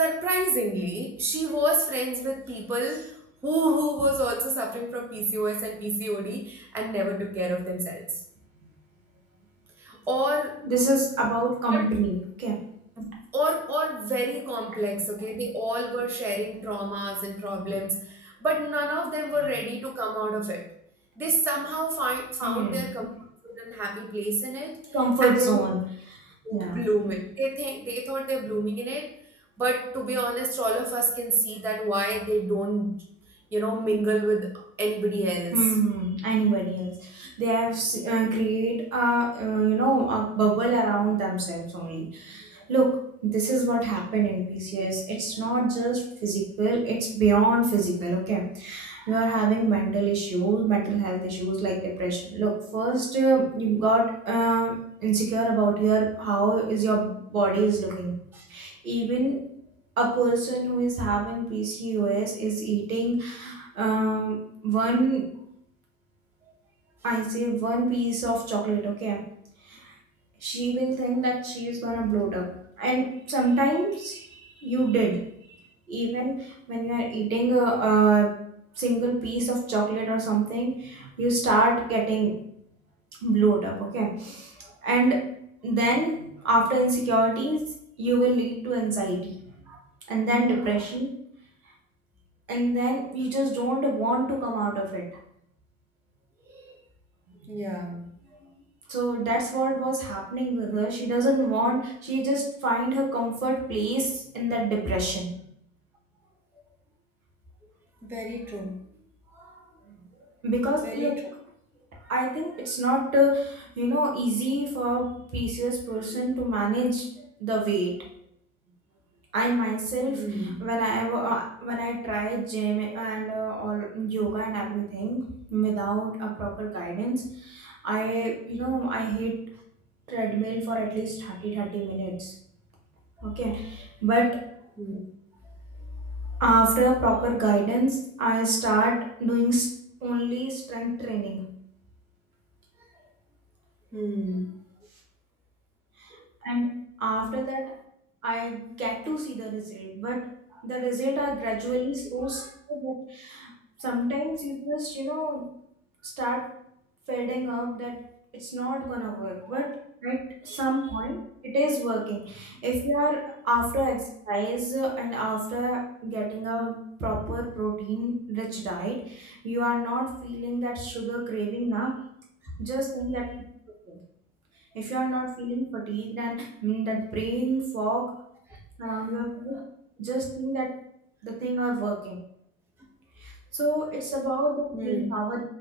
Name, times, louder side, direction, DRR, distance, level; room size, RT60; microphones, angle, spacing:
voice 1, 0.0-3.1 3.4-8.1 9.8-10.6 11.7-11.8 13.0-13.1 13.3-20.6 21.2-23.1 23.4-24.8 25.2-25.6 26.4-29.1 29.6-32.9 33.5-35.6 49.0-49.2 58.3-58.5 89.7-89.8 90.5-90.8 96.5-96.8 97.5-98.0 108.0-108.7 109.3-109.6 110.8-111.1 120.1-120.6 122.9-123.1 133.2-133.3 134.8-135.0 143.9-144.5 150.5-150.6 152.1-152.5 159.4-159.7 160.5-160.6 178.9-179.1 179.5-179.6 184.7-185.0, right 1 dB, 5° right, 1 dB, 0.3 m, -28 dB
voice 2, 10.6-12.6 22.4-22.9 24.9-25.8 26.1-26.2 26.5-26.9 35.5-42.9 43.2-54.7 55.0-58.1 58.5-59.4 60.0-64.4 64.6-65.2 67.0-69.2 69.7-69.9 70.4-72.5 72.8-75.2 75.9-78.3 78.8-82.3 83.2-84.5 84.8-85.2 85.6-87.6 88.0-89.3 90.1-91.1 92.5-95.0 98.9-105.3 110.4-111.1 112.1-115.0 115.3-117.0 117.4-117.9 119.3-125.2 125.5-129.3 130.1-132.3 133.2-134.3 136.4-139.7 140.0-141.4 146.4-146.7 147.0-147.6 148.2-150.2 150.6-152.4 152.7-153.5 153.8-155.4 156.2-156.4 157.1-157.9 158.4-159.7 160.0-160.2 160.4-161.2 161.4-166.7 167.0-171.9 172.6-173.3 173.9-174.0 174.7-178.0 178.8-179.6 180.0-180.7 181.2-182.2 183.2-185.4, right 2 dB, 90° right, 0 dB, 0.7 m, -26 dB
3.3 x 2.1 x 2.5 m, 0.69 s
figure-of-eight pair, 70°, 41 cm